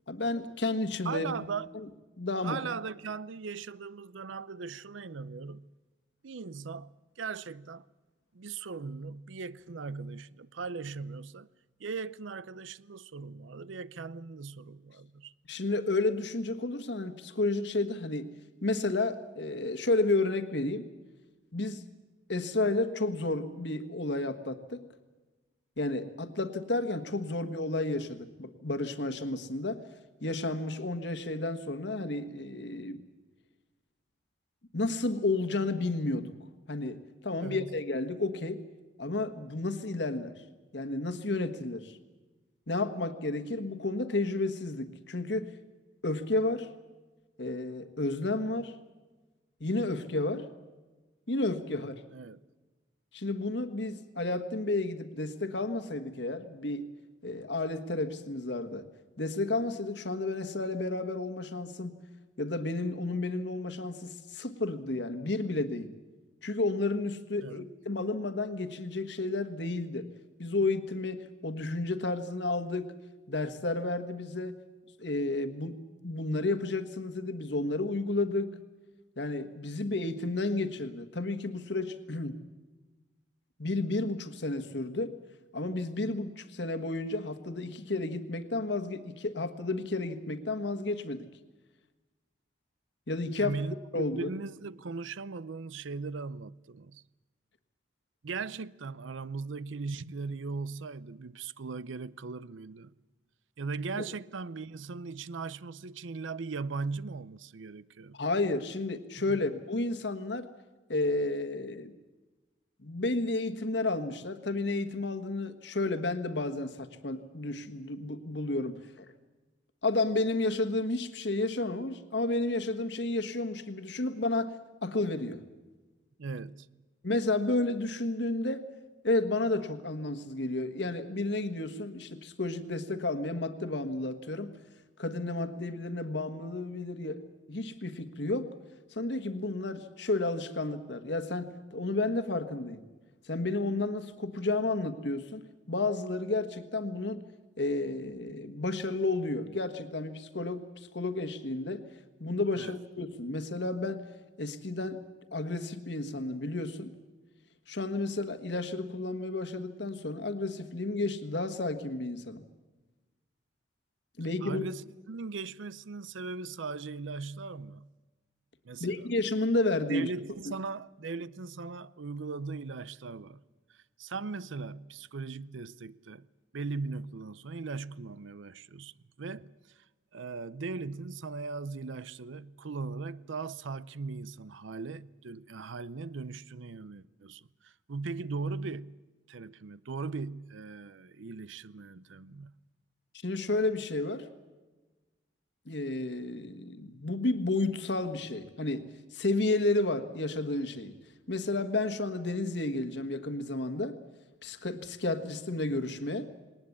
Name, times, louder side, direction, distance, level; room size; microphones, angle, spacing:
voice 1, 0.1-1.3 2.2-2.6 15.5-18.3 18.6-20.9 21.5-21.8 22.3-24.9 25.8-29.8 30.2-33.0 34.7-36.3 36.7-38.6 39.0-40.3 40.7-42.0 42.7-45.5 46.0-46.7 47.4-48.7 49.6-50.5 51.3-52.0 53.1-56.9 57.2-58.8 59.2-62.0 62.4-65.9 66.4-70.1 70.4-72.9 73.3-74.6 75.0-75.8 76.0-78.5 79.2-82.4 83.6-85.1 85.5-91.2 93.1-93.6 93.9-94.3 103.9-104.0 108.1-110.5 110.9-111.9 112.8-119.0 119.8-124.6 124.8-125.4 127.0-128.6 129.0-134.5 135.0-137.2 137.5-138.5 138.9-142.8 143.3-145.4 145.7-147.2 147.6-150.6 150.9-151.8 152.2-154.0 154.4-155.0 155.3-156.9 157.7-162.4 164.2-164.7 168.8-170.1 193.2-194.3 195.7-198.8 199.1-201.0 201.3-204.0 204.4-206.3, left 2 dB, 65° left, 1.5 m, -31 dB
voice 2, 1.0-1.7 2.4-5.7 6.2-7.8 8.3-11.5 11.8-15.3 37.4-37.7 52.1-52.4 67.4-67.7 93.4-97.0 98.2-102.9 103.6-108.2 109.2-109.5 126.2-126.8 152.6-152.8 164.4-167.9 168.6-169.1 169.9-173.4 174.0-176.3 176.5-178.9 179.2-179.5 180.1-189.0 189.3-192.5, right 4 dB, 85° right, 0.6 m, -39 dB
20.5 x 19.0 x 8.5 m
head